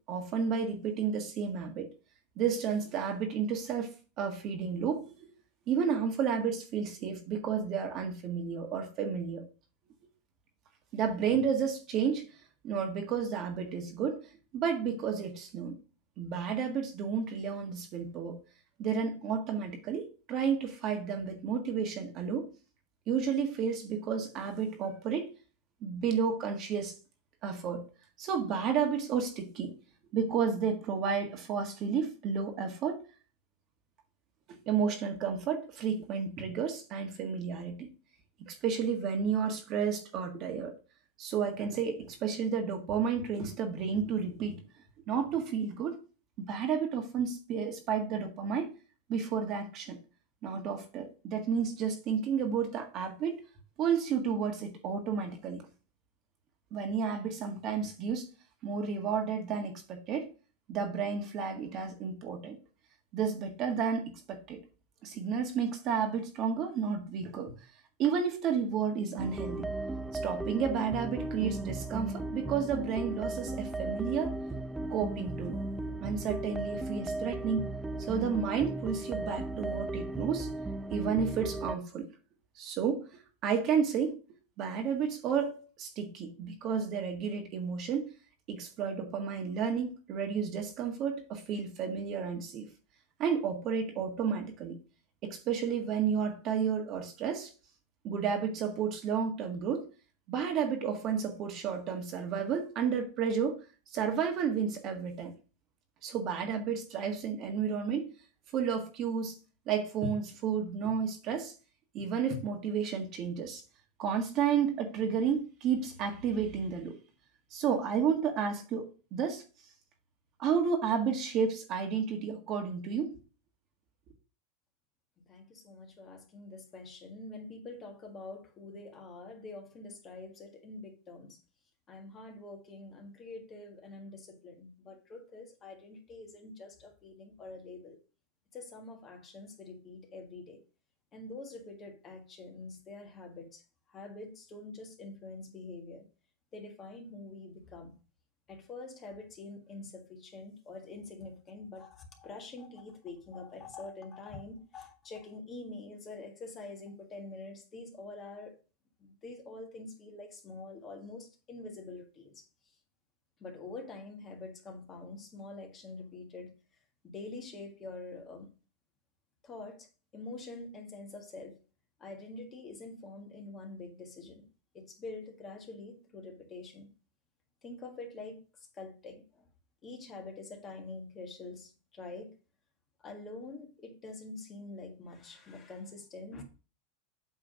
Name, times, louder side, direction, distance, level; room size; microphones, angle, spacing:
voice 1, 0.0-1.9 2.4-3.9 4.2-5.3 5.7-9.5 10.9-12.2 12.6-14.2 14.5-15.8 16.2-18.4 18.8-22.5 23.1-25.3 25.8-26.9 27.4-27.9 28.2-29.7 30.1-33.0 34.7-37.9 38.4-40.7 41.2-44.6 45.1-46.0 46.4-48.7 49.1-50.0 50.4-53.4 53.8-55.6 56.7-58.3 58.6-60.3 60.7-62.6 63.1-64.6 65.0-67.5 68.0-69.7 70.1-74.4 74.9-75.6 76.0-77.7 78.0-80.5 80.9-82.1 82.5-83.0 83.4-84.2 84.6-88.1 88.5-92.7 93.2-94.8 95.2-97.5 98.0-99.9 100.3-103.6 103.9-105.4 106.0-108.1 108.5-109.4 109.7-111.5 111.9-113.6 114.0-117.0 117.5-119.4 120.4-123.1, right 6 dB, 40° right, 1.6 m, -31 dB
sound 1, 69.2-81.7, right 2 dB, 5° right, 0.4 m, -36 dB
voice 2, 125.3-131.4 131.9-138.0 138.5-140.6 141.1-143.6 143.9-146.1 146.5-147.9 148.5-158.5 159.0-162.4 163.4-166.5 167.0-168.5 169.4-169.9 170.1-171.6 172.0-174.5 174.7-176.9 177.6-178.4 178.8-179.2 179.8-182.3 183.0-186.4, left 3 dB, 25° left, 1.7 m, -46 dB
8.2 x 3.6 x 5.1 m
supercardioid pair, 135°, 0 cm